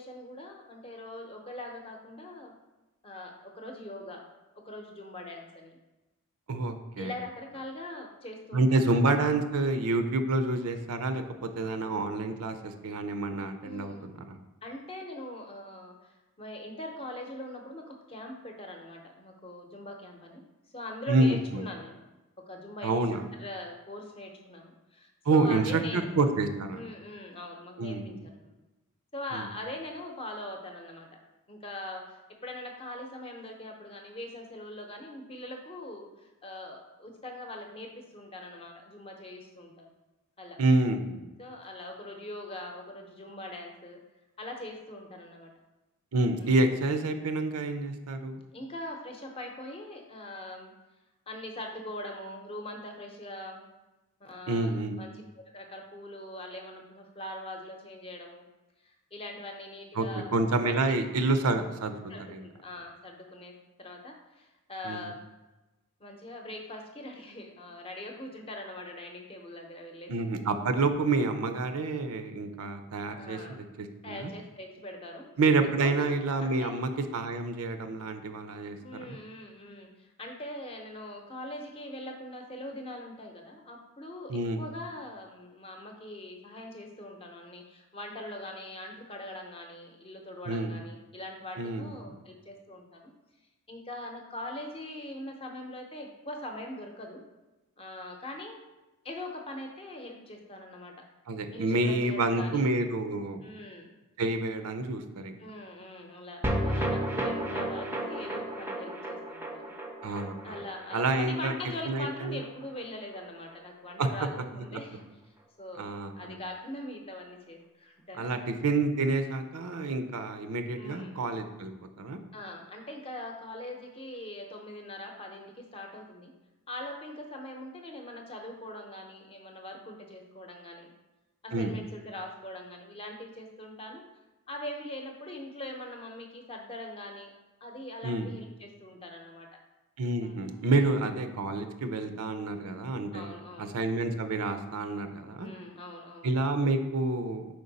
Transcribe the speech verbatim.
Session గూడా అంటే రోజు ఒకేలాగా కాకుండా ఆహ్, ఒకరోజు యోగా, ఒకరోజు జుంబా డాన్స్ అని ఓకే. ఇలా రకరకాలుగా చేస్తూ అంటే ఉంటాను. జుంబా డాన్స్ యూట్యూబ్‌లో చూసి చేస్తారా? లేకపోతే ఏదైనా ఆన్‌లైన్ క్లాసెస్‌కి గాని ఏమన్నా అటెండ్ హ్మ్. అవుతున్నారా? అంటే నేను ఆహ్, మా ఇంటర్ కాలేజీలో ఉన్నప్పుడు మాకొక క్యాంప్ పెట్టారనమాట. మాకు జుంబా క్యాంప్ అని. సో, అందులో హుహు. నేర్చుకున్నాను నేను. ఒక జుంబా అవునా? ఇన్‌స్ట్రక్టర్ కోర్స్ నేర్చుకున్నాను. సో, ఓహ్! అదే నే ఇన్‌స్ట్రక్టర్ కోర్స్ చేసారా? హ్మ్. హ్మ్. అవును. మాకు హ్మ్. నేర్పించారు. సో, ఆహ్, హ్మ్. అదే నేను ఫాలో అవుతానన్నమాట. ఇంకా ఎప్పుడైనా నాకు ఖాళీ సమయం దొరికినప్పుడు గానీ, వేసవి సెలవుల్లో గానీ పిల్లలకు ఆహ్, ఉచితంగా వాళ్ళకి నేర్పిస్తూ ఉంటానన్నమాట. జుంబా చేయిస్తూ ఉంటాను. అలా. హ్మ్. సో, అలా ఒకరోజు యోగా, ఒకరోజు జుంబా డాన్స్ అలా చేస్తూ ఉంటానన్నమాట. హ్మ్. ఈ హ్మ్. ఎక్సర్‌సైజ్ అయిపోయినంక ఏం జేస్తారు? ఇంకా ఫ్రెష్ అప్ అయిపోయి ఆహ్, అన్నీ సర్దుకోవడము, రూమంతా ఫ్రెష్‌గా హ్మ్. ఆహ్, హ్మ్. మంచిగా రకరకాల పూలు అల్లేమన్నా ఫ్ల ఫ్లవర్ వాజ్‌లో చేంజ్ జేయడము. ఇలాంటివన్నీ నీట్‌గా ఓకే. కొంచెం ఇలా ఇ ఇల్లు స సదురుతారింక. సర్దుకుంటా. ఆ! సర్దుకునే తర్వాత హ్మ్. ఆహ్, మంచిగా బ్రేక్‌ఫాస్ట్‌కి రెడీ ఆహ్, రెడీగా కూర్చుంటారన్నమాట డైనింగ్ టేబుల్ దగ్గర హుహు. వెళ్ళేసరికి. అప్పటిలోపు మీ అమ్మగారే ఇంకా తయారు ఆ! చేసి తెచ్చిస్తుందా? తయారు చేసి తెచ్చి పెడతారు. మీరెప్పుడైనా ఇంకోటి ఇలా మీ అంటే అమ్మకి సహాయం జేయడం లాంటివి అలా జేస్తారా? హ్మ్. హ్మ్. హ్మ్. అంటే నేను కాలేజీకి వెళ్ళకుండా సెలవు దినాలుంటాయి గదా! అప్పుడు హ్మ్. ఎక్కువగా హ్మ్, మా అమ్మకి సహాయం చేస్తూ ఉంటాను అన్నీ. వంటల్లో గానీ, అంట్లు కడగడం గానీ, ఇల్లు తుడవడం హ్మ్. గానీ, ఇలాంటి వాటిలో హ్మ్. హెల్ప్ చేస్తూ ఉంటాను. ఇంకా నాకు కాలేజీ ఉన్న సమయంలో అయితే ఎక్కువ సమయం దొరకదు. ఆహ్, కానీ ఏదో ఒక పనైతే హెల్ప్ చేస్తానన్నమాట. అదే. ఇల్లు మీ శుభ్రం చేయడం వంతు గానీ మీరు హ్మ్. చేయి వేయడానికి జూస్తారింక. హ్మ్. హ్మ్. అలా నాకు వీలున్న వాటిలో ఏదో ఒక పని హెల్ప్ చేస్తూ ఉంటాను. ఆహా! అలా అలా. అలా కానీ ఇంకా వంట జోలికి మాత్రం టిఫినయిపోయినంక ఎప్పుడు వెళ్ళలేదన్నమాట. నాకు వంట రాదు ముందే. సో, ఆహా! అది కాకుండా మిగతావన్నీ చేస్తూ ఉంటాను. అలా టిఫిన్ తినేసాక ఇంకా ఇమ్మీడియేట్‌గా హ్మ్. కాలేజ్‌కెళ్ళిపోతారా? ఆ! అంటే ఇంకా కాలేజీకి తొమ్మిదిన్నర, పదికి స్టార్ట్ అవుతుంది. ఆలోపు ఇంకా సమయం ఉంటే నేనేమన్నా చదువుకోవడం గానీ, ఏమన్నా వర్క్ ఉంటే చేసుకోవడం గానీ, హ్మ్. అసైన్‌మెంట్స్ ఉంటే రాసుకోవడం గానీ, ఇలాంటివి చేస్తుంటాను. అవేమి లేనప్పుడు ఇంట్లో ఏమన్నా మమ్మీకి సర్దడం గానీ, అది హ్మ్. అలాంటివి హెల్ప్ చేస్తూ ఉంటానన్నమాట. హుహు. హ్మ్. మీరు హ్మ్. అదే కాలేజ్‌కి వెళ్తా అన్నారు గదా! అంటే అవును. అవును. అసైన్‌మెంట్స్ అవి రాస్తా అన్నారు గదా! హ్మ్. అవును. అవును. ఇలా మీకు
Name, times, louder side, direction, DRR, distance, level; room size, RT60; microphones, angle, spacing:
voice 1, 0.0-2.5 3.0-4.2 4.6-5.8 7.0-9.1 13.6-14.1 14.6-20.4 20.7-22.0 22.5-26.1 26.7-28.5 29.1-31.1 31.5-39.9 40.4-40.6 41.4-44.0 44.4-45.5 46.4-46.6 48.5-50.7 51.3-53.6 54.2-55.1 55.5-58.5 58.8-60.3 60.7-61.0 62.1-63.5 63.8-65.3 66.0-70.1 73.1-73.6 74.0-75.3 75.6-76.8 78.8-93.1 93.7-97.2 97.8-98.6 99.0-101.0 101.5-102.6 103.4-103.9 105.4-109.8 110.4-115.0 115.6-118.4 120.8-121.2 122.3-126.3 126.7-130.9 131.4-134.0 134.5-137.3 137.6-139.5 140.2-140.9 143.1-143.7 145.4-146.4, left 1 dB, 25° left, 3 dB, 0.7 m, -42 dB
voice 2, 6.5-7.1 8.5-14.4 21.1-21.6 22.8-23.2 25.3-26.8 27.8-28.2 29.3-29.5 40.6-41.2 46.1-48.4 54.5-55.0 60.0-60.1 60.3-61.9 62.3-62.5 64.8-65.0 70.1-74.3 75.4-79.2 84.3-84.6 90.5-90.7 91.6-92.2 101.3-103.5 104.2-105.4 110.0-110.6 110.9-111.5 111.9-112.4 114.0-114.1 114.7-114.8 115.8-116.4 118.2-121.7 122.0-122.2 131.5-131.7 138.0-138.3 140.0-145.5 146.2-147.5, right 2 dB, 85° right, 8 dB, 0.5 m, -28 dB
sound 1, 106.4-112.9 113.1-113.2 113.5-113.6, right 1 dB, 10° right, 0.5 m, -34 dB
5.1 x 4.6 x 4.0 m, 1.1 s
head